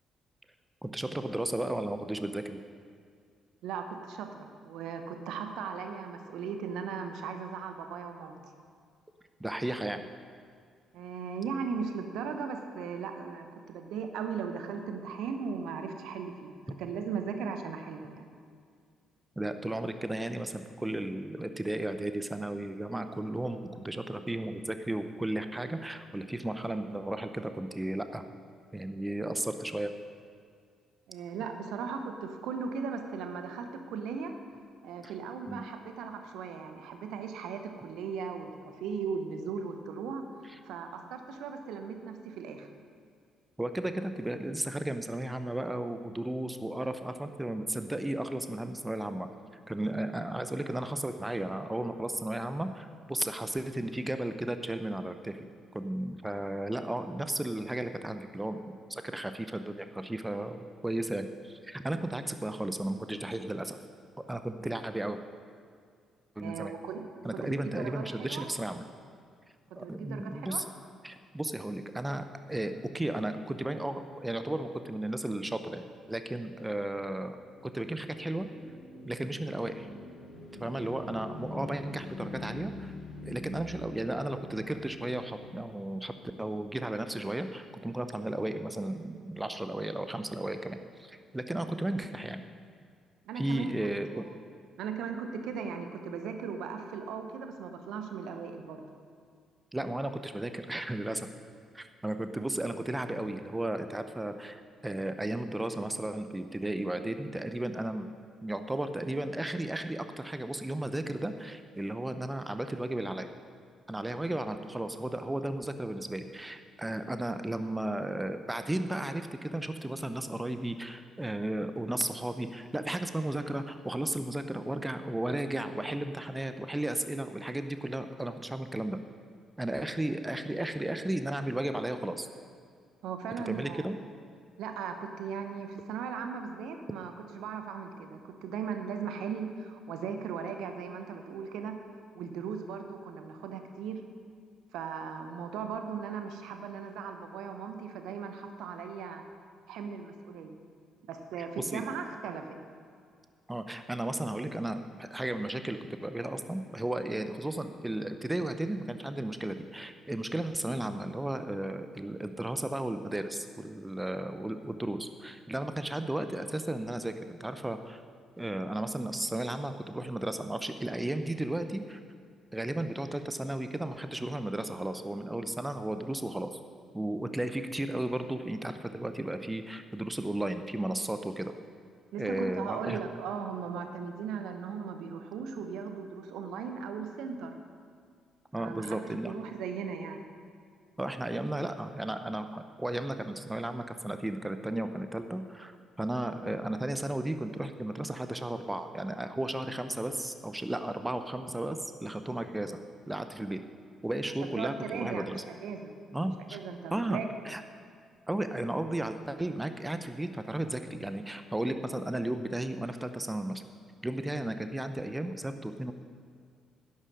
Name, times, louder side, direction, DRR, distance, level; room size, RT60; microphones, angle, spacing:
voice 1, 0.8-2.6 9.4-10.1 19.4-28.2 28.7-29.9 35.0-35.1 35.5-35.6 40.5-40.6 43.6-49.3 49.7-55.5 55.7-58.6 58.9-63.8 64.3-65.2 66.4-66.7 67.2-68.8 69.8-70.7 71.0-78.5 79.0-79.9 80.6-82.9 83.2-86.1 86.4-92.4 93.3-94.2 99.7-101.3 101.7-108.1 108.4-113.3 113.9-129.0 129.6-132.3 133.5-134.0 151.4-151.8 153.5-168.0 168.4-172.0 172.5-176.5 176.9-181.5 182.2-183.0 188.5-189.3 191.0-202.8 203.1-203.6 204.0-205.4 206.1-206.6 206.9-207.6 208.3-213.6 214.0-215.9, right 1 dB, 15° right, 9 dB, 0.7 m, -34 dB
voice 2, 3.6-8.4 10.9-18.3 31.1-34.3 34.8-40.2 40.6-42.7 66.4-67.0 67.3-68.5 69.7-70.6 93.3-94.2 94.8-98.8 133.0-133.8 134.6-141.8 142.1-144.0 144.7-149.2 149.7-150.6 151.1-152.5 182.1-187.6 188.5-190.2 204.4-205.9 206.5-207.3, right 6 dB, 65° right, 6 dB, 0.8 m, -38 dB
sound 1, 77.4-86.3, left 2 dB, 45° left, 3.2 m, -45 dB
11.0 x 8.4 x 6.4 m, 2.2 s
figure-of-eight pair, 45°, 0 cm